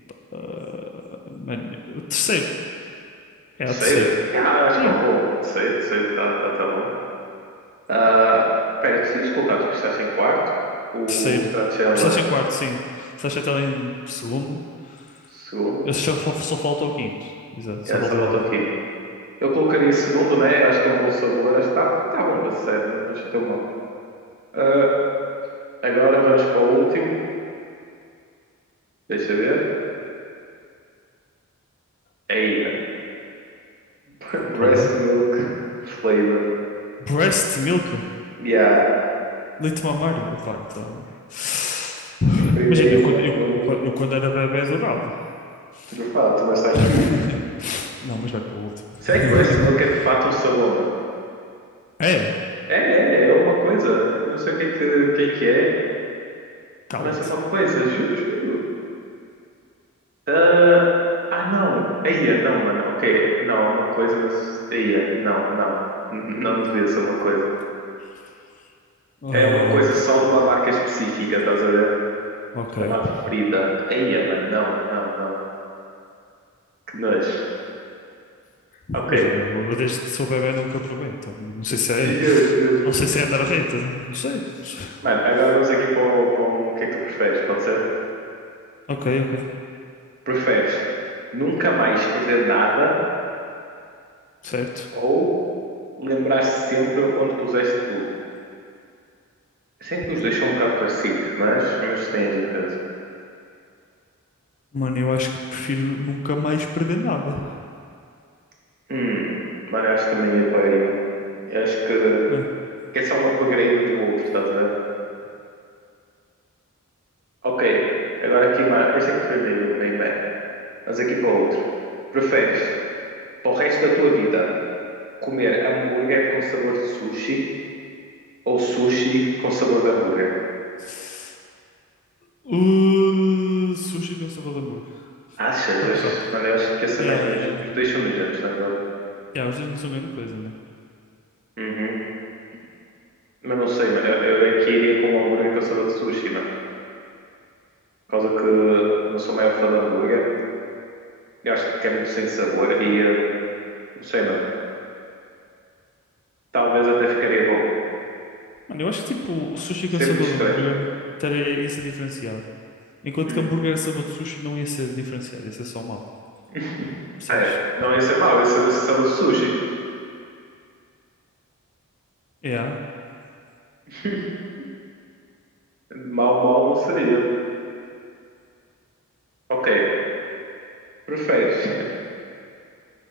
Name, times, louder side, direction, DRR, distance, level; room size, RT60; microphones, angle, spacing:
voice 1, 0.3-0.9 1.3-2.5 3.6-4.1 4.8-5.0 11.1-11.5 11.9-14.6 14.8-15.2 15.8-18.4 34.5-34.9 37.0-38.0 39.6-41.1 41.3-43.3 43.7-45.1 45.7-46.0 46.7-49.7 52.0-52.3 54.9-55.0 56.9-57.3 68.0-68.1 69.2-69.9 72.5-72.9 78.9-82.5 82.8-85.0 88.9-89.5 94.4-94.9 104.7-107.6 112.3-112.5 130.8-131.4 132.4-135.0 135.8-136.1 137.0-137.6 139.3-140.5 158.7-160.9 161.2-162.4 163.0-166.0 167.2-167.9 172.4-172.8, left 3 dB, 35° left, 4 dB, 0.4 m, -24 dB
voice 2, 3.7-4.1 4.3-6.9 7.9-8.5 8.8-10.4 10.9-12.1 15.3-15.9 17.9-18.6 19.4-23.6 24.5-24.9 25.8-27.1 29.1-29.6 32.3-32.7 34.2-35.5 35.8-36.4 38.4-38.9 42.6-43.7 45.9-47.0 49.0-50.9 52.7-54.5 54.8-55.7 57.0-58.6 60.3-60.8 61.3-65.8 66.1-67.4 69.3-71.9 72.8-73.0 73.3-75.3 76.9-77.4 78.9-79.3 82.0-82.8 85.0-87.8 90.3-90.8 91.3-92.9 94.9-95.3 96.0-98.0 99.8-102.7 108.9-109.3 109.7-111.0 111.5-112.2 112.9-114.7 117.4-117.8 118.2-120.1 120.9-121.6 122.1-122.7 123.4-124.4 125.2-127.4 128.5-130.3 135.4-137.4 137.8-138.7 141.6-142.0 143.4-146.5 148.1-150.2 151.4-153.3 154.0-154.4 156.5-157.7 160.0-160.6 163.3-163.4 166.5-166.9 167.3-167.5 167.8-169.6 173.9-174.2 175.9-177.3 179.5-179.9 181.1-181.8, right 1 dB, 40° right, -2 dB, 1.1 m, -20 dB
9.4 x 5.0 x 4.2 m, 2.3 s
head